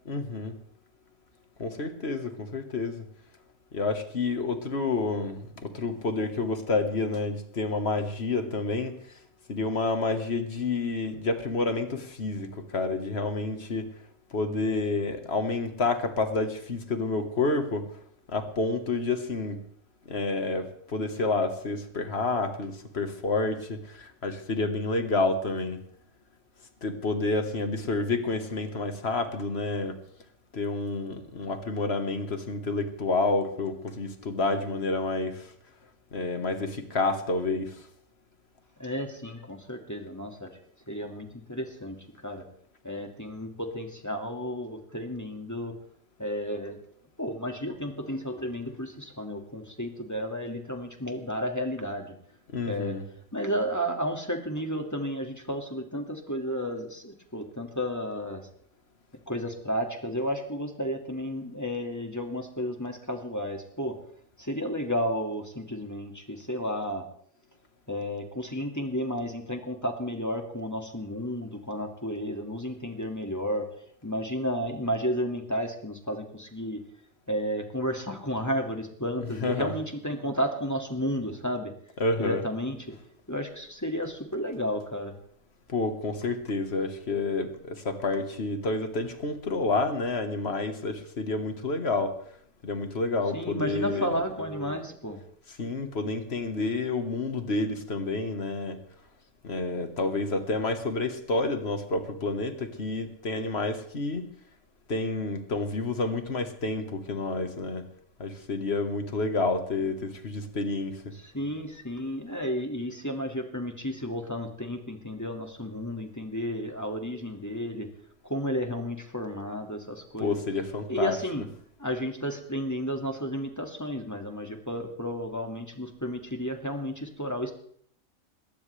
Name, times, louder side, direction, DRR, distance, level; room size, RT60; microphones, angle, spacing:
voice 1, 0.0-0.6 1.6-3.0 3.7-9.0 9.5-13.9 14.3-18.0 18.3-19.6 20.1-25.8 26.8-30.0 30.5-35.5 36.1-37.9 52.5-53.0 79.4-79.7 82.0-82.4 85.7-92.1 92.6-94.1 95.6-98.8 99.4-104.3 104.9-107.9 108.2-111.1 120.2-121.2, left 3 dB, 50° left, 7 dB, 1.7 m, -29 dB
voice 2, 38.8-40.5 40.9-42.0 42.2-42.4 42.8-45.8 46.2-46.8 47.2-52.1 52.6-53.0 53.3-58.4 59.3-64.0 64.4-67.0 67.9-73.7 74.0-76.8 77.3-81.7 82.2-82.8 83.3-85.2 93.3-95.2 111.2-117.9 118.2-120.4 120.9-121.5 121.8-127.5, equal, 10° left, 3 dB, 2.0 m, -32 dB
21.0 x 18.0 x 3.4 m, 0.63 s
omnidirectional pair, 1.4 m